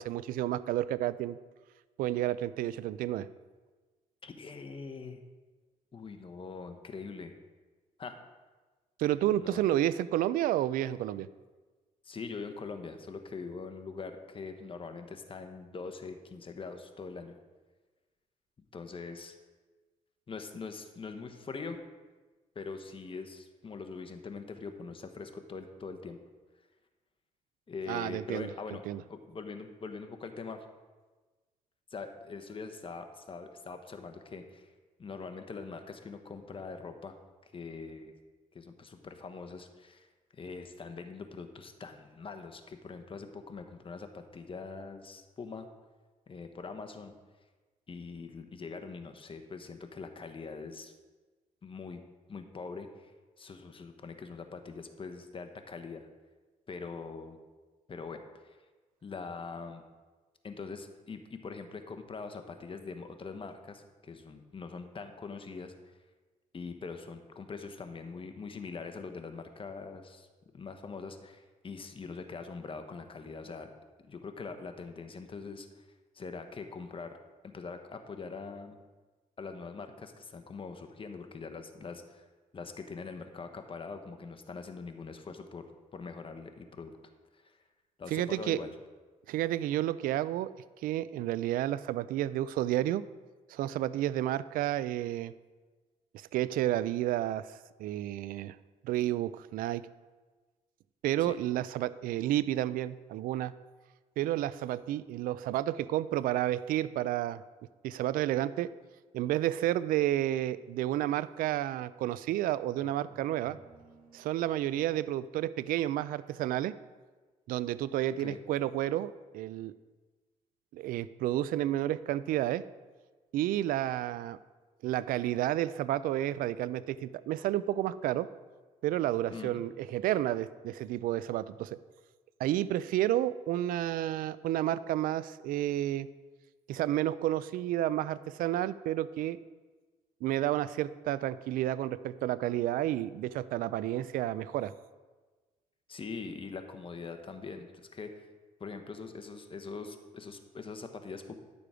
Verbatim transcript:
hace muchísimo más calor que acá, tienen, pueden llegar a treinta y ocho, treinta y nueve. ¿Qué? Uy, no, increíble. Ja. ¿Pero tú entonces no vives en Colombia o vives en Colombia? Sí, yo vivo en Colombia, solo que vivo en un lugar que normalmente está en doce, quince grados todo el año. Entonces, no es, no es, no es muy frío, pero sí es como lo suficientemente frío para no estar fresco todo el, todo el tiempo. Ah, te Eh, pero entiendo, bueno, ah, te bueno, entiendo. o- volviendo, volviendo un poco al tema, o sea, estos días estaba, estaba- estaba observando que normalmente las marcas que uno compra de ropa, que, que son pues súper famosas, eh, están vendiendo productos tan malos que, por ejemplo, hace poco me compré unas zapatillas Puma eh, por Amazon y, y llegaron y no sé, pues siento que la calidad es muy, muy pobre. Se, se supone que son zapatillas pues de alta calidad, pero, pero bueno. La, entonces, y, y por ejemplo, he comprado zapatillas de otras marcas que son, no son tan conocidas, y, pero son con precios también muy, muy similares a los de las marcas más famosas, y, s- y uno se queda asombrado con la calidad. O sea, yo creo que la, la tendencia entonces será que comprar, empezar a apoyar a, a las nuevas marcas que están como surgiendo, porque ya las, las, las que tienen el mercado acaparado como que no están haciendo ningún esfuerzo por, por mejorar el el producto. ¿A usted Fíjate pasaba igual? que, fíjate que yo lo que hago es que en realidad las zapatillas de uso diario son zapatillas de marca eh, Skechers, Adidas, eh, Reebok, Nike, pero las Sí, zapa- eh, Lipi también, algunas, pero las zapati- los zapatos que compro para vestir, para vestir zapatos elegantes, en vez de ser de, de una marca conocida o de una marca nueva, son la mayoría de productores pequeños, más artesanales, donde tú todavía ok, tienes cuero, cuero, el, eh, producen en menores cantidades y la, la calidad del zapato es radicalmente distinta. Me sale un poco más caro, pero la duración es mm, eterna de, de ese tipo de zapatos. Entonces, ahí prefiero una, una marca más, eh, quizás menos conocida, más artesanal, pero que me da una cierta tranquilidad con respecto a la calidad y de hecho hasta la apariencia mejora. sí, y la comodidad también. Es que, por ejemplo, esos, esos, esos, esos, esas zapatillas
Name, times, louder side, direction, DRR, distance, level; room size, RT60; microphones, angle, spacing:
voice 1, 0.0-1.4 2.0-3.3 9.0-11.3 27.9-28.5 28.9-29.0 88.1-88.6 89.3-90.5 90.8-93.0 93.5-95.3 96.1-97.5 97.8-98.6 98.8-99.8 101.0-103.5 104.2-107.4 107.8-108.7 109.1-113.6 114.1-116.7 117.5-119.7 120.7-122.6 123.3-124.4 124.8-128.3 128.8-131.8 132.4-136.1 136.7-139.4 140.2-144.7, right 13 dB, 90° right, 16 dB, 0.4 m, -31 dB
voice 2, 4.2-5.2 5.9-7.3 8.0-8.2 9.4-9.7 12.0-17.3 18.7-19.4 20.3-21.8 22.5-26.2 27.7-28.8 29.1-30.6 31.9-34.7 35.0-37.2 37.5-38.1 38.5-40.1 40.3-45.7 46.3-47.1 47.9-50.9 51.6-52.0 52.3-53.1 53.4-56.1 56.7-57.4 57.9-58.6 59.0-59.8 60.4-65.7 66.5-70.3 70.5-73.7 74.0-75.8 76.1-77.2 77.4-78.8 79.4-82.2 82.5-85.7 85.9-86.9 87.3-87.6 88.0-88.7 101.2-101.4 118.2-118.4 129.3-129.6 145.9-148.3 148.6-151.3, left 4 dB, 40° left, 7 dB, 1.1 m, -43 dB
Drum, 112.8-114.8, right 3 dB, 55° right, 3.6 m, -57 dB
10.5 x 6.8 x 4.9 m, 1.3 s
cardioid pair, 80°, 14 cm